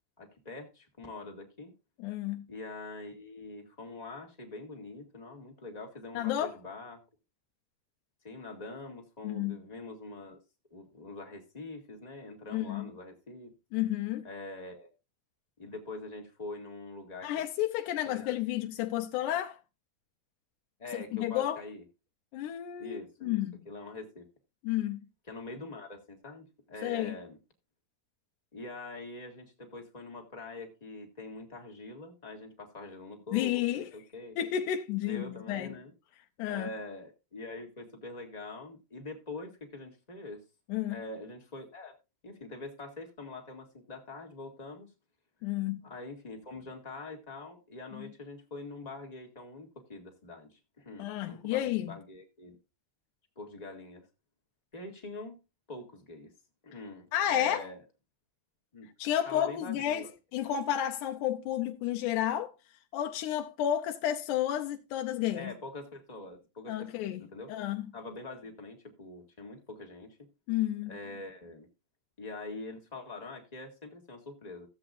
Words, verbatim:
aqui perto, tipo uma hora daqui. Hum. E aí fomos lá, achei bem bonito, não? Muito legal. Fizemos um passeio de barco. Sim, nadamos, fomos, hum. vimos umas, uns arrecifes, né? Entramos hum. lá nos arrecifes. Uhum. É, e depois a gente foi num lugar... Arrecife é aquele negócio, é. aquele vídeo que você postou lá? É, você que pegou? Eu quase caí. Hum. Isso, hum. isso. Aquilo é um arrecife. Hum. Que é no meio do mar, assim, sabe? Sei. É, e aí a gente depois foi numa praia que tem muita argila. Aí a gente passou argila no corpo. Vi! Eu também, né? Ah. É, e aí foi super legal. E depois, o que, que a gente fez? Hum. É, a gente foi... É, enfim, teve esse passeio, ficamos lá até umas cinco da tarde, voltamos. Hum. Aí, enfim, fomos jantar e tal. E à noite hum. a gente foi num bar gay, que é o único aqui da cidade. Ah, um e bar, aí? Bar gay aqui, de Porto de Galinhas. E aí tinham poucos gays. Hum. Ah, é? é... Tinha poucos gays em comparação com o público em geral? Ou tinha poucas pessoas e todas gays? É, poucas pessoas. Poucas okay. pessoas, entendeu? Ah. Tava bem vazio também, tipo, tinha muito pouca gente. Hum. É... E aí eles falaram, ah, aqui é sempre assim, uma surpresa.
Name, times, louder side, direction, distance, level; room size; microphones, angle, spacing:
voice 1, 0.2-1.7 2.5-7.0 8.2-10.4 10.7-13.5 14.2-14.9 15.6-17.3 18.0-18.3 20.8-21.8 22.8-23.4 23.6-24.2 25.3-27.4 28.5-34.3 35.0-35.9 36.5-40.4 40.9-41.9 42.2-44.9 45.8-52.6 53.3-54.0 54.7-55.4 55.7-56.3 56.6-57.8 58.7-58.9 59.2-60.1 65.3-67.5 67.9-70.2 70.9-71.7 72.2-74.7, left 2 dB, 15° left, 1.3 m, -44 dB
voice 2, 2.0-2.4 6.2-6.5 9.2-9.6 12.5-12.9 13.7-14.3 17.2-19.6 20.9-21.6 22.3-23.6 24.6-25.0 26.8-27.1 33.3-33.9 34.4-35.8 36.4-36.7 40.7-41.0 45.4-45.9 47.9-48.1 51.0-51.9 57.1-57.7 59.0-62.5 62.9-65.5 66.7-67.2 67.5-67.9 70.5-71.0, left 11 dB, 75° left, 2.0 m, -31 dB
15.5 x 8.1 x 2.5 m
omnidirectional pair, 4.1 m